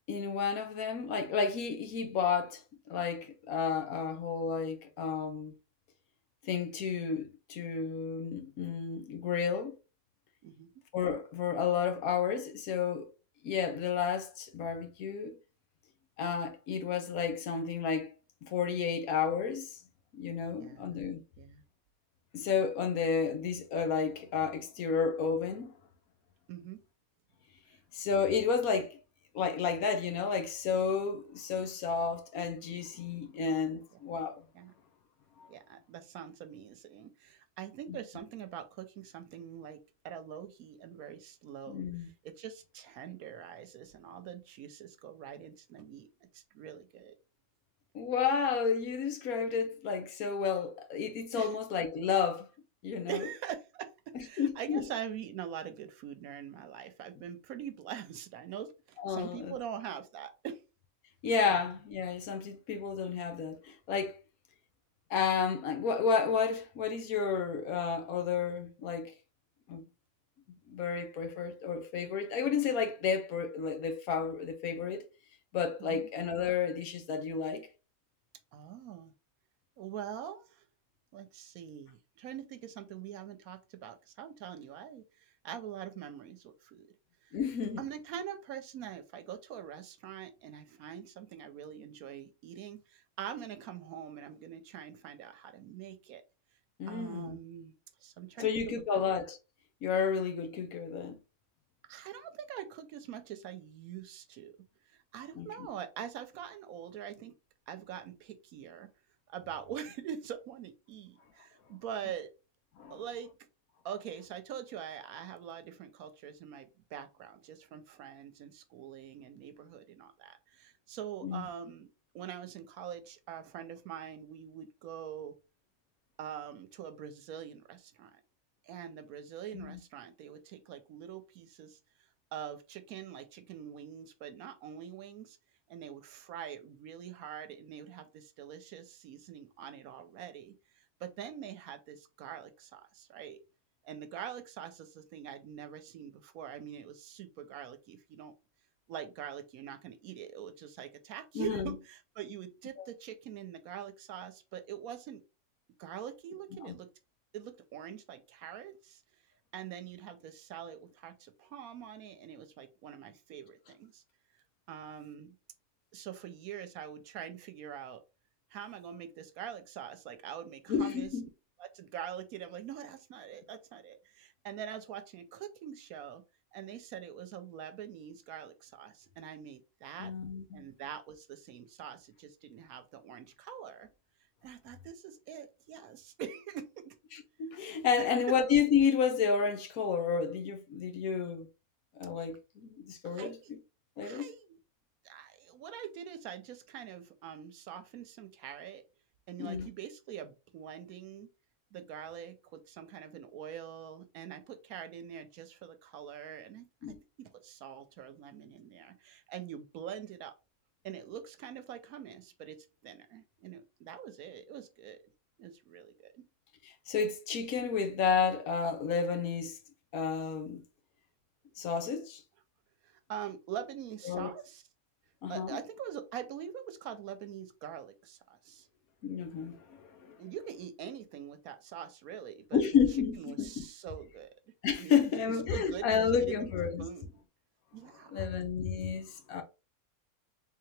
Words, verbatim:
in one of them. Like like he he bought like a, a whole like um thing to to mm, grill Mhm. for for a lot of hours. So yeah, the last barbecue, uh, it was like something like forty eight hours. You know, Yeah. on the Yeah. so on the this uh, like uh, exterior oven. hmm So it was like like like that. You know, like so so soft and juicy and Yeah. wow. Yeah. Yeah. That sounds amazing. I think there's something about cooking something like at a low heat and very slow. Mm. It just tenderizes and all the juices go right into the meat. It's really good. Wow, you described it like so well. It, it's almost like love. You know. I guess I've eaten a lot of good food during my life. I've been pretty blessed. I know some people Oh, don't have that. yeah, yeah. Some pe- people don't have that. Like, um, like what, what, what, what is your uh, other like uh, very preferred or favorite? I wouldn't say like the pre- like the fav- the favorite, but Mhm. like another dishes that you like. Oh, well, let's see. Trying to think of something we haven't talked about because I'm telling you, I, I have a lot of memories with food. I'm the kind of person that if I go to a restaurant and I find something I really enjoy eating, I'm going to come home and I'm going to try and find out how to make it. Mm. Um, so I'm So trying to think you of a cook a good. lot. You are a really good cooker then. I don't think I cook as much as I used to. I don't Okay. know. As I've gotten older, I think I've gotten pickier about what it is I want to eat. But like, okay, so I told you I, I have a lot of different cultures in my background, just from friends and schooling and neighborhood and all that. So Mm. um, when I was in college, a friend of mine, we would go um, to a Brazilian restaurant. And the Brazilian restaurant, they would take like little pieces of chicken, like chicken wings, but not only wings, and they would fry it really hard and they would have this delicious seasoning on it already. But then they had this garlic sauce, right? And the garlic sauce is the thing I'd never seen before. I mean, it was super garlicky. If you don't like garlic, you're not going to eat it. It will just like attack Mhm. you. But you would dip the chicken in the garlic sauce, but it wasn't garlicky looking. It looked it looked orange like carrots. And then you'd have this salad with hearts of palm on it, and it was like one of my favorite things. Um, so for years, I would try and figure out how am I gonna make this garlic sauce. Like I would make hummus, lots of garlic in it. I'm like, no, that's not it. That's not it. And then I was watching a cooking show, and they said it was a Lebanese garlic sauce, and I made that, Um, and that was the same sauce. It just didn't have the orange color. And I thought, this is it. Yes. and and what do you think it was the orange color, or did you did you uh, like discover I, it later? I, I, what I did is I just kind of um, softened some carrot, and like you Mm. basically are blending the garlic with some kind of an oil, and I put carrot in there just for the color, and I, I think you put salt or lemon in there, and you blend it up, and it looks kind of like hummus, but it's thinner, and it, that was it. It was good. It was really good. So it's chicken with that uh, Lebanese um, sausage. Um, Lebanese Garlic. sauce. Uh Uh, huh. I think it was. I believe it was called Lebanese garlic sauce. Okay. And you can eat anything with that sauce, really. But the chicken was so good. I mean, it was I'm, so good. You I'm eat it looking with a for it. spoon. Yeah. Lebanese. Uh,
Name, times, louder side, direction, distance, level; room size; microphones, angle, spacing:
voice 1, 0.1-2.6 2.9-5.6 6.4-9.7 10.9-13.1 13.4-15.4 16.2-18.1 18.4-19.8 20.1-21.2 22.3-25.7 27.9-29.0 29.3-34.4 35.4-35.5 41.7-42.1 47.9-52.5 52.8-53.3 54.1-54.9 59.0-59.5 61.2-64.2 65.1-69.1 69.7-69.8 70.7-75.1 75.5-77.7 87.3-87.8 96.8-97.4 98.4-99.4 99.8-101.2 105.4-105.5 112.8-113.0 121.2-121.5 129.5-129.8 151.3-151.7 152.8-152.9 156.6-156.7 170.7-171.3 180.0-180.6 187.1-191.5 192.0-193.6 194.0-194.3 199.4-199.7 206.8-207.0 216.6-219.6 219.9-220.6 221.6-222.2 224.0-224.3 225.2-225.6 229.0-230.2 232.5-233.6 234.6-236.9 238.1-239.4, left 6 dB, 75° left, 1.2 m, -31 dB
voice 2, 10.4-10.8 20.6-21.0 21.4-21.6 26.5-26.8 34.5-34.7 35.5-47.1 51.4-51.5 53.1-60.6 61.5-61.6 75.8-76.1 78.5-79.1 79.8-80.6 81.1-86.9 87.2-87.4 87.8-96.2 96.9-97.7 98.0-99.0 101.9-104.6 105.1-107.3 107.7-108.9 109.3-112.3 112.9-113.3 113.8-121.9 122.1-125.3 126.2-128.2 128.6-131.8 132.3-135.4 135.7-143.4 143.8-148.3 148.9-155.2 155.8-156.9 157.3-159.0 159.5-164.0 164.7-165.4 165.9-168.0 168.5-171.1 171.6-176.2 176.5-180.1 180.5-183.9 184.4-186.9 187.9-188.1 193.0-193.5 194.0-194.6 195.0-198.8 199.3-201.3 201.7-210.3 210.8-215.0 215.4-216.3 222.8-224.6 225.3-228.7 230.2-232.6 233.2-234.3 234.8-235.1 235.5-236.4 236.8-237.1 237.7-238.3, right 9 dB, 75° right, 1.0 m, -44 dB
3.8 x 2.8 x 3.2 m
omnidirectional pair, 1.6 m